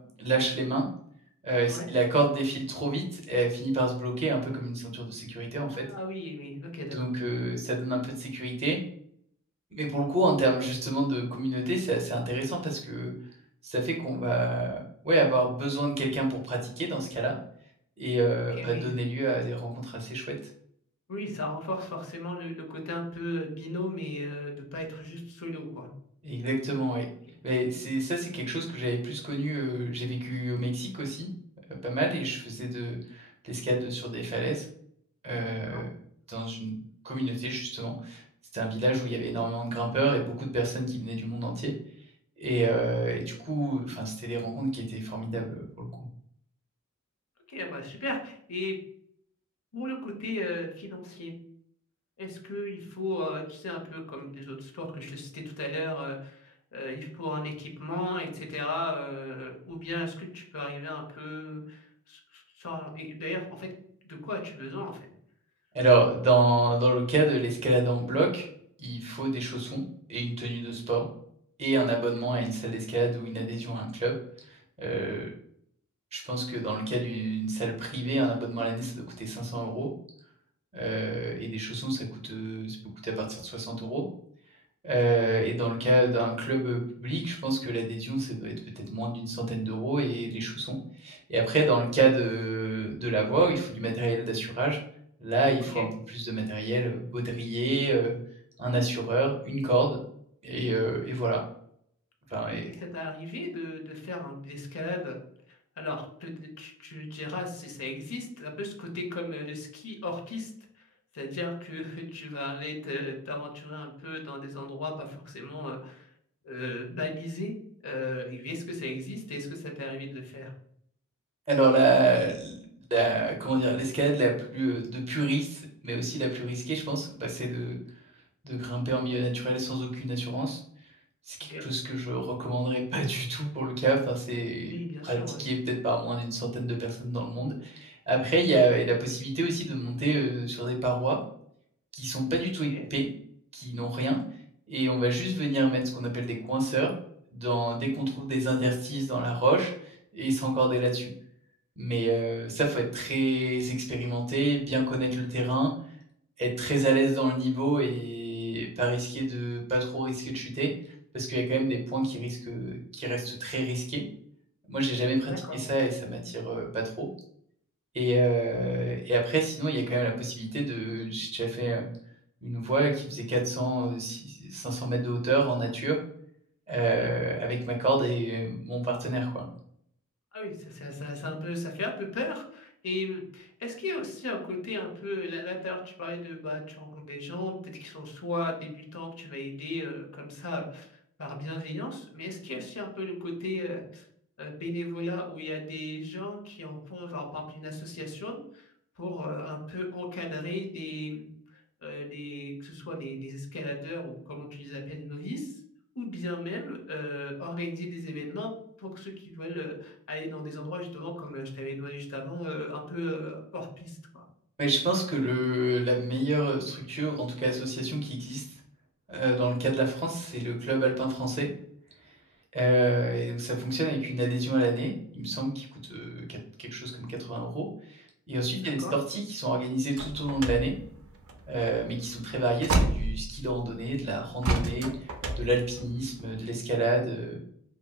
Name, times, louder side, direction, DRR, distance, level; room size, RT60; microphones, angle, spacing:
voice 1, 0.2-0.9 1.4-5.8 6.9-8.8 9.7-13.1 13.6-14.8 15.0-17.4 18.0-20.3 26.2-27.0 27.4-31.3 31.8-34.7 35.2-35.9 36.3-36.7 37.0-38.2 38.5-41.7 42.4-45.9 65.7-68.5 68.8-69.8 70.1-71.1 71.6-74.2 74.5-75.3 76.1-79.9 80.7-82.8 83.0-84.0 84.8-94.8 95.2-98.1 98.6-100.0 100.4-101.4 102.3-102.7 121.5-122.6 122.9-127.8 128.4-130.6 131.3-134.7 135.0-141.2 141.9-143.1 143.5-144.2 144.7-146.9 147.3-151.1 151.8-155.7 156.4-160.7 161.1-164.0 164.7-167.1 167.9-171.8 172.4-176.0 176.7-179.5 214.6-218.5 219.1-221.5 222.5-230.7 231.5-235.1 235.4-237.4, right 2 dB, 30° right, 0 dB, 0.6 m, -28 dB
voice 2, 5.7-7.1 18.5-18.9 21.1-25.9 35.5-35.8 47.5-48.8 49.7-51.3 52.2-63.7 64.0-65.1 95.7-95.9 102.5-105.2 105.8-110.5 111.1-116.1 116.4-117.5 117.8-120.5 131.4-131.6 134.6-135.4 142.6-142.9 165.3-165.6 176.9-177.1 180.3-190.9 191.2-194.0 194.4-198.7 199.0-205.6 205.9-214.2 228.6-228.9, left 1 dB, 85° left, 2 dB, 0.7 m, -36 dB
sound 1, 230.0-233.8 234.4-236.4, right 2 dB, 75° right, 0.5 m, -30 dB
2.8 x 2.8 x 2.2 m, 0.64 s
head